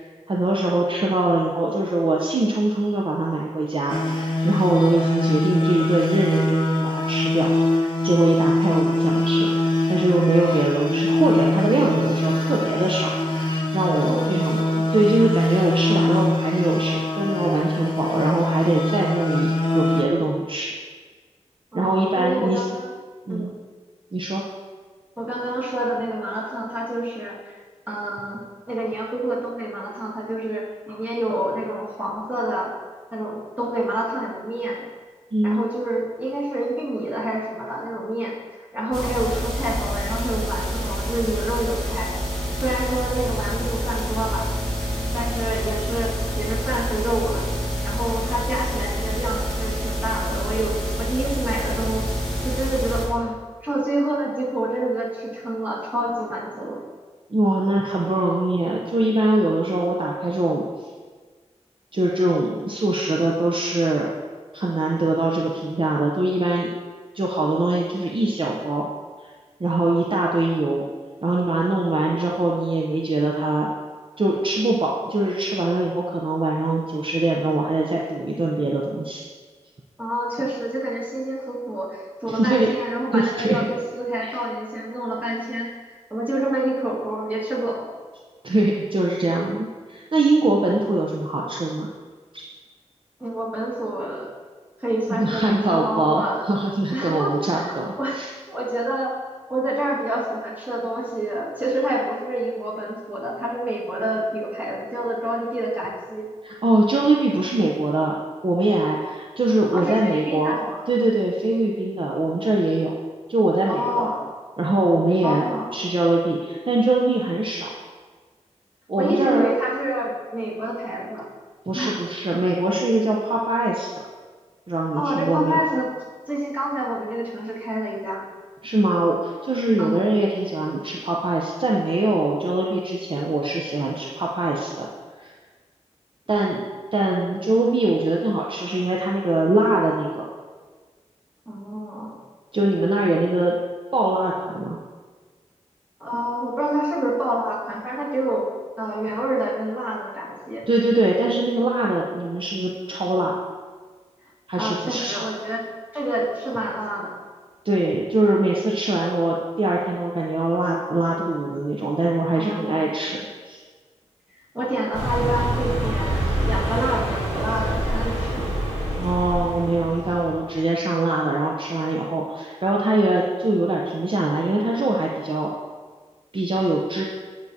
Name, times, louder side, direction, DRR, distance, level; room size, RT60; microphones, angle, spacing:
voice 1, 0.0-9.5 9.9-13.1 13.7-20.7 21.7-22.6 23.3-23.5 24.1-24.4 35.3-35.6 57.3-60.6 61.9-64.1 64.5-66.8 67.1-68.9 69.6-70.8 71.2-73.7 74.2-79.2 82.3-82.7 83.1-83.7 84.2-84.4 88.4-91.9 92.3-92.4 95.1-98.3 106.4-108.1 108.4-110.6 110.9-112.9 113.3-114.1 114.6-115.5 115.7-117.7 118.9-119.5 121.7-123.9 124.7-125.6 128.6-134.9 135.2-135.3 136.3-136.6 136.9-140.2 142.5-143.5 143.9-144.8 150.7-153.3 154.5-155.2 157.6-163.2 163.5-163.6 169.0-175.5 176.3-177.0, right 2 dB, 45° right, -2 dB, 0.6 m, -22 dB
sound 1, 3.9-20.0, left 2 dB, 40° left, 0.8 m, -23 dB
voice 2, 14.1-14.4 21.7-22.9 23.3-23.5 25.2-28.4 28.7-32.7 33.1-34.8 35.4-42.1 42.6-44.5 45.1-47.5 47.8-52.1 52.4-53.4 53.6-56.8 80.0-87.9 93.2-94.3 94.8-96.4 96.9-98.2 98.5-99.1 99.5-106.3 109.7-110.8 113.7-114.2 115.2-115.7 119.0-121.3 121.7-122.0 124.9-125.9 126.3-128.3 129.8-130.1 141.5-142.2 146.0-148.5 148.8-150.6 154.2-154.3 154.6-155.6 155.9-157.1 162.4-162.9 164.5-168.4, right 1 dB, 15° right, -6 dB, 1.7 m, -27 dB
sound 2, 38.9-53.1, equal, 5° left, 1.6 m, -27 dB
Car passing by, 164.9-170.5, right 1 dB, 80° right, 1.9 m, -26 dB
9.4 x 4.6 x 2.7 m, 1.5 s
wide cardioid pair, 85°, 12 cm